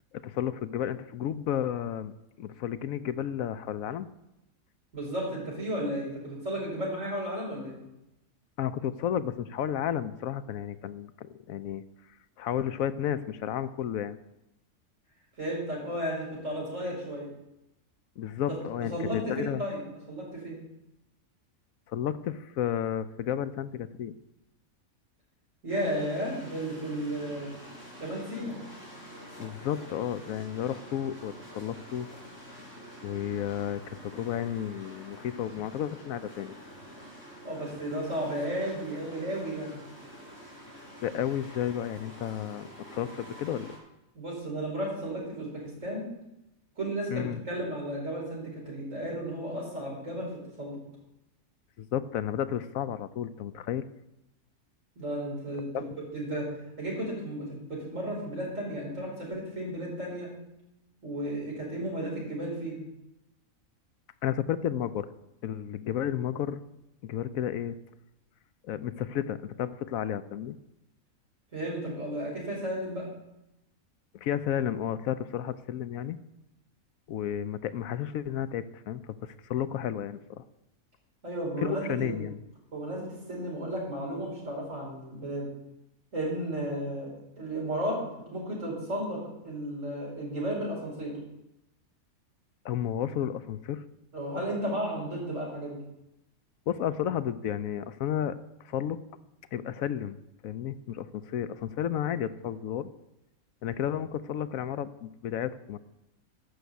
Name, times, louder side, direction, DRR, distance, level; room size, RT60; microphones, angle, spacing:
voice 1, 0.1-2.1 2.4-4.1 8.6-11.8 12.4-14.2 18.2-19.6 21.9-24.1 29.4-32.1 33.0-36.5 41.0-43.8 47.1-47.4 51.8-53.9 55.7-55.8 64.2-65.1 65.4-66.6 67.0-67.8 68.6-70.6 74.1-76.2 77.1-80.4 81.6-82.4 92.6-93.8 96.7-99.0 99.5-100.2 100.4-102.9 103.6-105.8, left 10 dB, 80° left, 13 dB, 1.0 m, -32 dB
voice 2, 4.9-7.7 15.4-17.3 18.9-19.8 20.1-20.6 25.6-27.5 27.9-28.6 37.4-39.8 44.2-46.0 46.8-50.3 50.6-50.8 55.0-55.9 56.1-56.5 56.8-60.3 61.0-62.8 71.5-73.1 81.2-82.2 82.7-85.5 86.1-87.1 87.4-88.0 88.3-91.2 94.1-95.8, right 1 dB, 60° right, -4 dB, 5.4 m, -33 dB
sound 1, 25.7-43.8, equal, 45° left, 4.8 m, -47 dB
11.5 x 6.3 x 8.1 m, 0.89 s
omnidirectional pair, 1.5 m